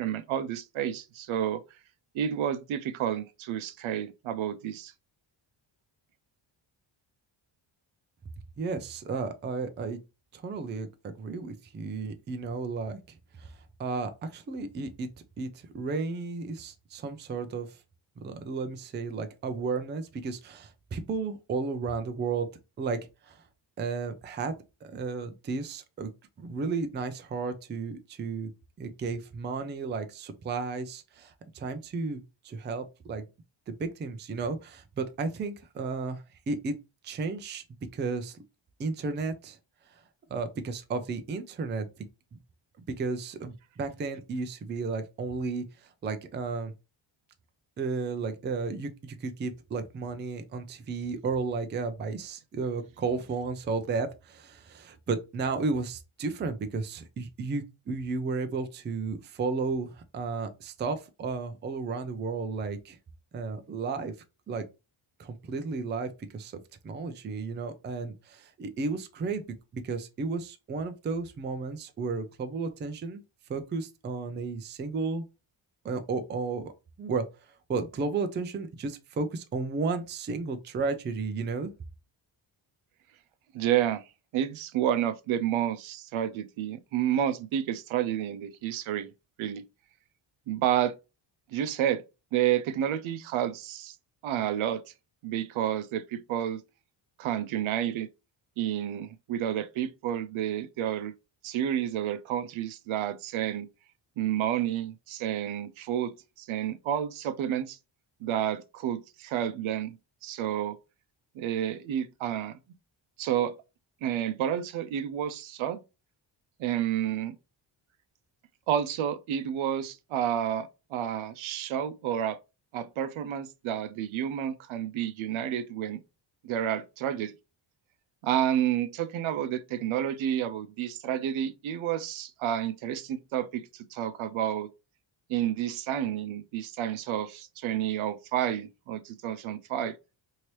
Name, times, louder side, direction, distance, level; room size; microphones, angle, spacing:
voice 1, 0.0-1.6 2.1-4.9 83.5-84.0 84.3-89.1 89.4-89.6 90.5-90.9 91.5-92.0 92.3-94.0 94.2-94.9 95.2-96.6 97.2-98.1 98.6-101.1 101.4-103.7 104.2-107.8 108.2-110.0 110.2-110.8 111.4-112.6 113.2-113.5 114.0-115.8 116.6-117.3 118.7-122.4 122.7-126.0 126.4-127.4 128.2-134.7 135.3-140.0, right 10 dB, 80° right, 0.6 m, -30 dB
voice 2, 8.6-10.0 10.3-13.5 13.8-15.1 15.4-17.8 18.2-22.5 22.8-23.0 23.3-23.4 23.8-24.5 24.8-26.1 26.4-28.5 28.8-33.2 33.7-36.7 37.0-37.6 37.9-38.4 38.8-39.6 40.3-41.9 42.9-46.7 47.8-63.0 63.3-64.1 64.5-64.6 65.2-66.5 66.8-69.4 69.7-73.2 73.5-75.2 75.8-76.7 77.0-77.2 77.7-81.7, right 4 dB, 25° right, 0.3 m, -33 dB
3.1 x 2.8 x 2.9 m
cardioid pair, 145°, 48 cm